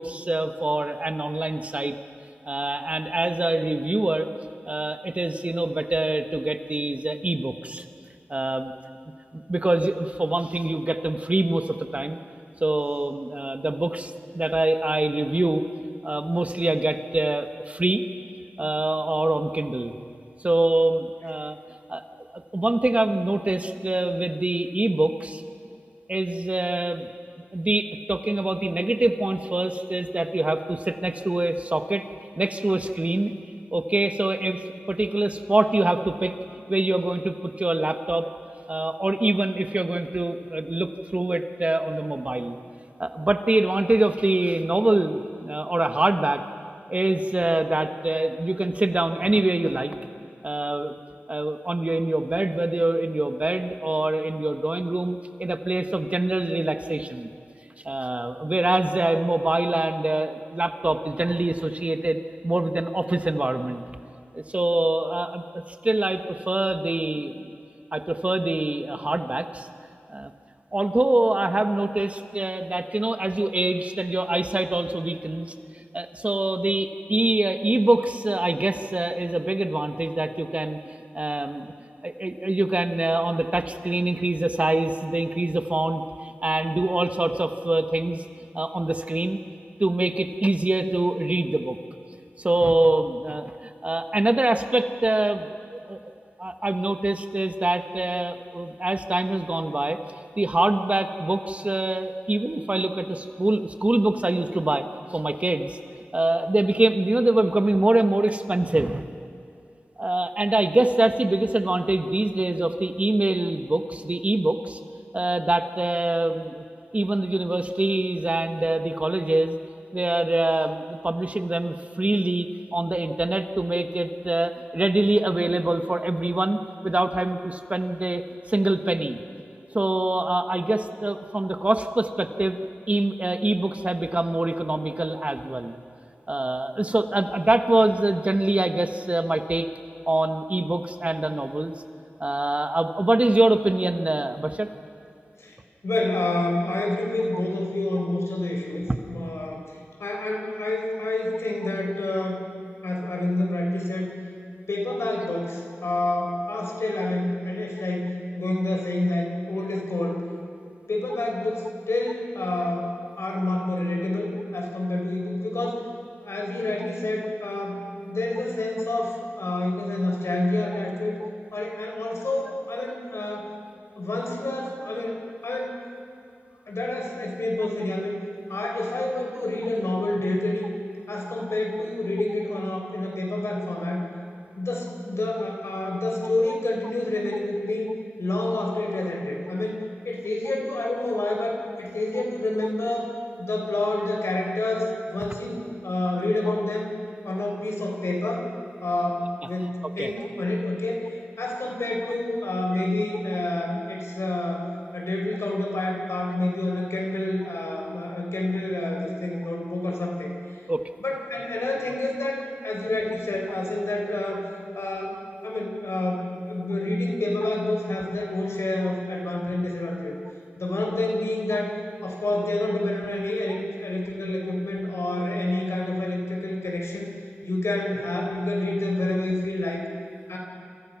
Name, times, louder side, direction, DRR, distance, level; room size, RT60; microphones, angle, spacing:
voice 1, 0.0-2.0 2.4-4.3 4.7-7.8 8.3-8.7 9.3-12.2 12.6-15.6 16.0-18.0 18.6-19.9 20.4-21.6 21.9-25.4 26.1-27.1 27.5-32.0 32.4-33.3 33.7-36.4 36.7-38.3 38.7-42.6 43.0-46.5 46.9-49.9 50.4-51.0 51.3-57.3 57.8-63.8 64.3-67.5 67.9-69.7 70.1-70.3 70.7-75.5 75.9-81.7 82.0-88.2 88.5-89.4 89.8-91.8 92.4-96.0 96.4-100.0 100.4-104.8 105.1-105.8 106.1-109.1 110.0-114.8 115.1-116.6 116.9-119.6 119.9-128.2 128.5-129.2 129.7-132.6 132.9-135.7 136.3-139.7 140.1-141.7 142.2-144.7 186.5-186.6 200.0-200.1 202.7-202.8 207.4-207.5 210.7-210.8, right 2 dB, 30° right, 7 dB, 1.3 m, -24 dB
voice 2, 145.8-152.4 152.8-154.1 154.7-160.2 160.6-162.9 163.2-165.9 166.2-171.2 171.5-173.5 174.0-176.0 176.7-178.2 178.5-180.7 181.1-184.1 184.6-187.9 188.2-189.8 190.1-193.1 193.4-196.9 197.2-198.5 198.8-201.0 201.4-204.7 204.9-210.3 211.0-214.4 214.7-220.2 220.6-221.8 222.0-227.1 227.4-229.8 230.3-230.4, left 2 dB, 80° left, 1 dB, 5.2 m, -28 dB
29.0 x 27.5 x 5.9 m, 2.4 s
wide cardioid pair, 95°, 5 cm